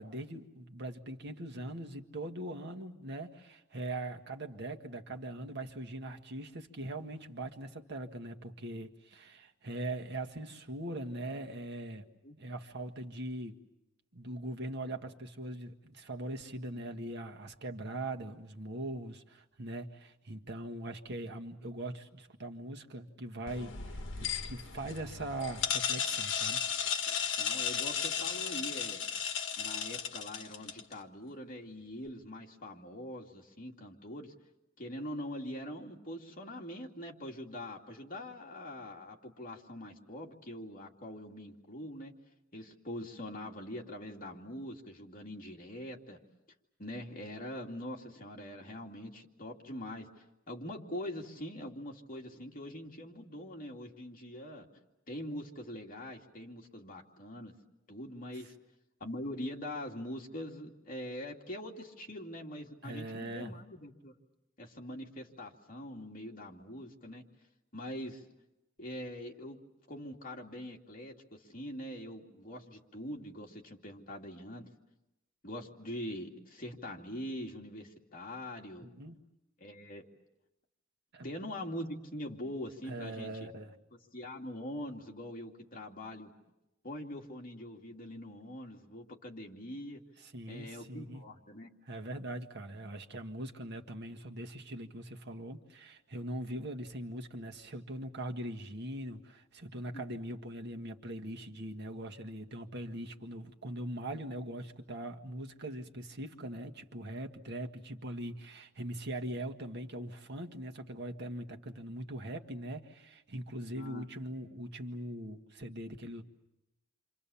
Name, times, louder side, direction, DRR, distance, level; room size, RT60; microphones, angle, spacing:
voice 1, 0.0-12.1 12.4-13.6 14.1-26.6 62.8-63.5 78.8-79.2 81.1-81.3 82.9-83.7 90.2-91.2 91.9-116.2, right 1 dB, 60° right, 4 dB, 1.7 m, -41 dB
sound 1, 23.5-30.9, left 7 dB, 65° left, 1.5 m, -35 dB
voice 2, 27.1-29.0 29.6-34.3 34.8-42.1 42.5-46.2 46.8-50.1 50.5-54.6 55.1-57.5 57.9-58.5 59.0-64.1 64.6-67.2 67.7-68.2 68.8-69.6 69.9-74.7 75.4-78.9 79.6-80.0 81.2-83.5 84.1-86.3 86.8-90.0 90.5-91.7 99.9-100.1 113.8-114.1, left 1 dB, 45° left, 0 dB, 2.6 m, -43 dB
28.5 x 26.0 x 7.1 m, 0.92 s
head